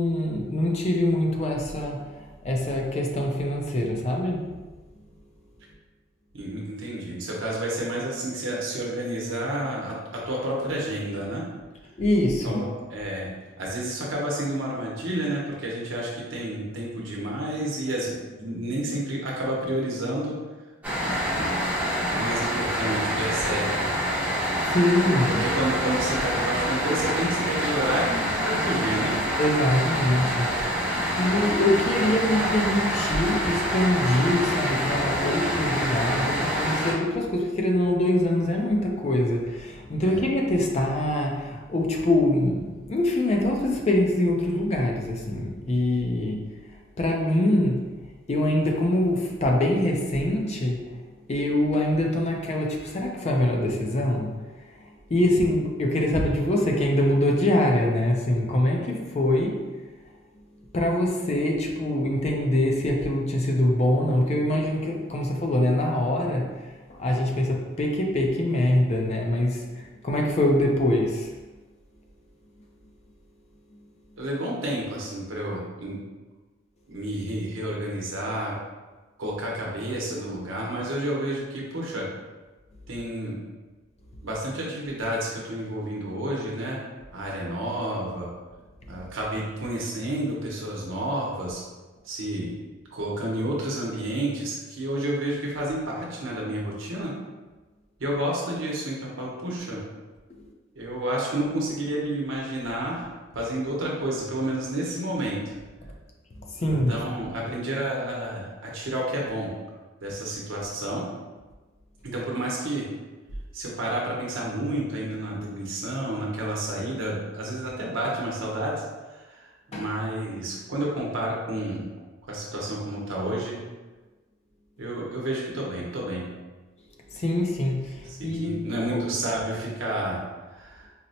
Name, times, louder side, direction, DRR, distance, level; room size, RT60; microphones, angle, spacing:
voice 1, 0.0-2.1 2.4-4.5 12.0-12.6 24.7-25.4 29.4-46.5 47.0-47.8 48.3-50.9 51.3-54.5 54.8-59.7 60.7-71.3 106.6-107.0 119.7-119.9 127.1-129.0, left 1 dB, 35° left, 0 dB, 0.4 m, -24 dB
voice 2, 6.3-11.4 12.4-12.6 12.9-13.3 13.6-20.4 21.0-21.1 21.3-21.7 22.1-23.7 25.3-29.2 40.0-40.2 74.2-76.0 76.9-78.6 79.2-82.1 82.9-83.4 84.2-86.8 87.1-88.3 88.9-91.6 92.0-92.5 92.9-97.1 98.0-99.8 100.8-103.1 103.3-105.4 106.6-109.5 110.0-111.1 112.0-112.8 113.5-118.8 119.1-121.8 122.3-123.6 124.8-126.3 128.0-130.2 130.5-130.9, right 1 dB, 85° right, -3 dB, 0.8 m, -30 dB
sound 1, 20.8-36.9, equal, 10° right, 0.6 m, -26 dB
4.1 x 2.0 x 2.7 m, 1.2 s
head